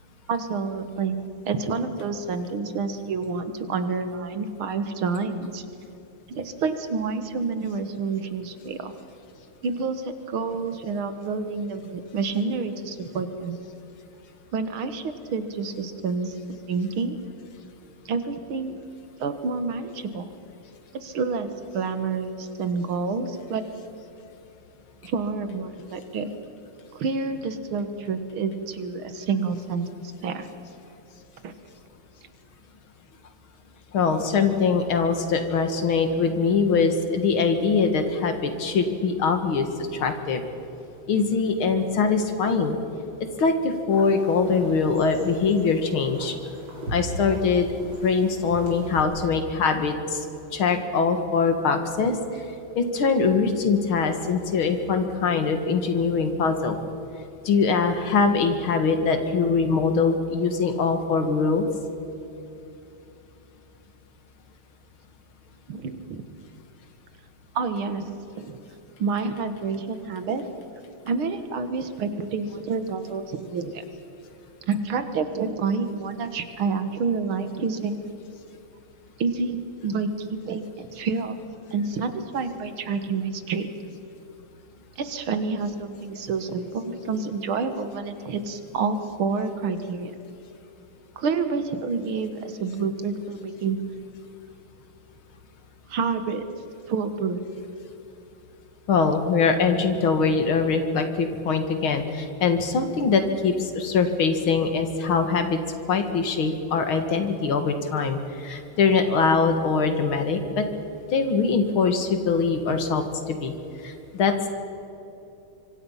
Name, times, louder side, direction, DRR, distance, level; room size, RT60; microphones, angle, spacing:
voice 1, 0.3-1.2 1.4-5.7 6.3-8.9 9.6-13.6 14.5-16.4 16.7-17.2 18.1-18.8 19.2-20.3 20.9-23.6 25.0-26.3 26.9-30.5 31.4-31.5 65.7-66.2 67.5-68.1 68.4-68.5 69.0-70.4 71.0-73.8 74.7-78.0 79.2-81.4 81.7-83.7 85.0-90.1 91.2-93.8 95.9-96.4 96.9-97.4, right 4 dB, 90° right, 9 dB, 2.3 m, -28 dB
voice 2, 33.9-39.7 39.9-40.4 41.1-42.8 43.4-46.3 46.9-47.7 48.0-50.3 50.5-52.2 52.8-56.8 57.5-61.6 98.9-105.6 105.9-110.6 111.1-113.5 113.8-114.5, left 5 dB, 80° left, 7 dB, 2.6 m, -23 dB
sound 1, 43.9-49.0, right 1 dB, 70° right, 4.8 m, -38 dB
25.0 x 24.5 x 5.7 m, 2.9 s
omnidirectional pair, 2.2 m